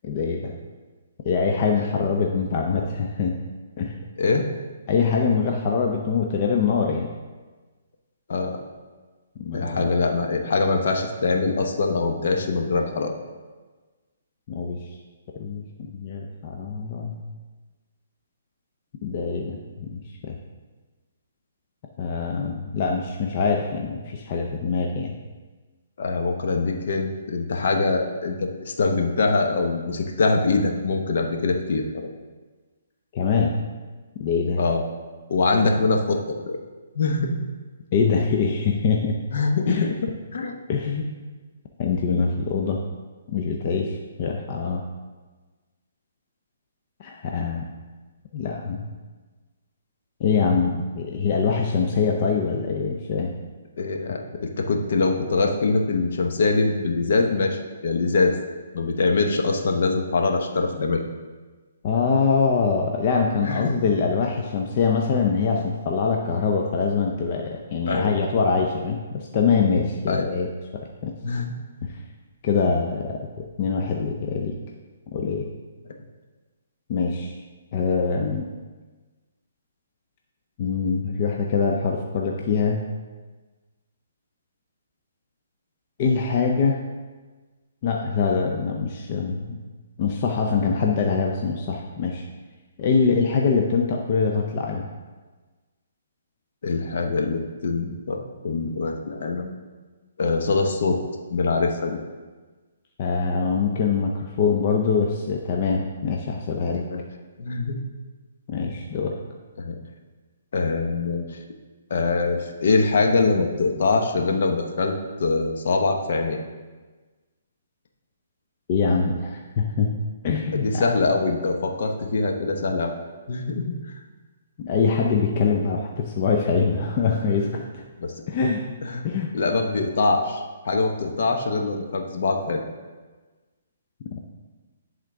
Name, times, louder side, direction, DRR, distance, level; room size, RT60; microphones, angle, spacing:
voice 1, 0.0-0.5 1.2-3.4 3.8-3.9 4.9-7.1 9.4-9.8 14.5-14.8 15.4-17.2 19.0-20.4 22.0-25.2 33.1-33.6 34.2-34.6 37.9-39.2 39.7-39.9 40.7-40.9 41.8-42.8 43.3-44.8 47.0-47.6 48.3-48.9 50.2-53.3 61.8-70.5 70.7-71.1 71.8-71.9 72.4-74.5 75.1-75.5 76.9-77.3 77.7-78.5 80.6-82.9 86.0-86.8 87.8-89.6 90.0-92.2 92.8-94.9 103.0-106.8 108.5-109.2 118.7-119.9 120.2-120.9 124.6-127.8 128.3-128.7 129.0-129.3 134.1-134.2, left 5 dB, 40° left, 1 dB, 0.5 m, -24 dB
voice 2, 9.5-13.1 26.0-32.1 34.6-34.8 35.3-36.2 36.4-36.6 36.9-37.5 39.3-40.5 40.8-41.0 53.8-58.3 58.7-61.0 63.4-63.7 67.9-68.1 70.1-70.2 71.2-71.5 96.6-99.5 100.2-101.0 101.3-102.0 106.7-107.0 107.4-107.8 109.6-109.8 110.5-111.4 111.9-116.4 120.5-122.9 123.3-123.7 127.4-127.5 128.0-128.1 128.8-129.0 129.3-132.7, left 3 dB, 65° left, 3 dB, 0.8 m, -23 dB
10.0 x 3.7 x 3.5 m, 1.3 s
hypercardioid pair, 155°, 0 cm